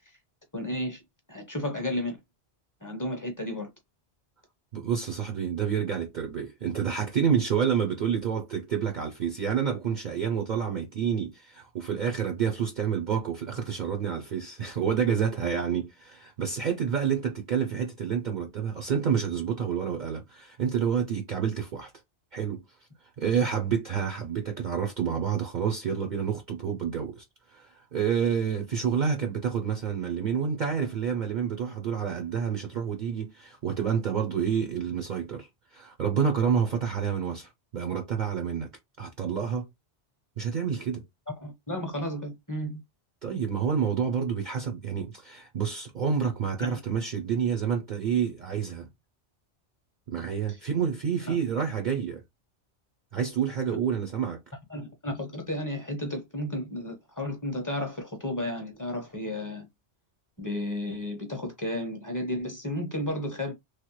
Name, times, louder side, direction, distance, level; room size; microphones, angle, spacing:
voice 1, 0.5-1.0 1.3-2.2 2.8-3.7 41.4-42.8 46.6-46.8 51.3-51.4 54.7-59.7 60.4-63.5, left 1 dB, 20° left, 0.7 m, -33 dB
voice 2, 4.7-21.9 22.3-22.6 23.2-38.7 39.0-39.7 40.4-41.0 43.2-48.9 50.1-52.2 53.1-54.4, right 7 dB, 50° right, 0.6 m, -28 dB
3.2 x 2.1 x 2.9 m
omnidirectional pair, 1.1 m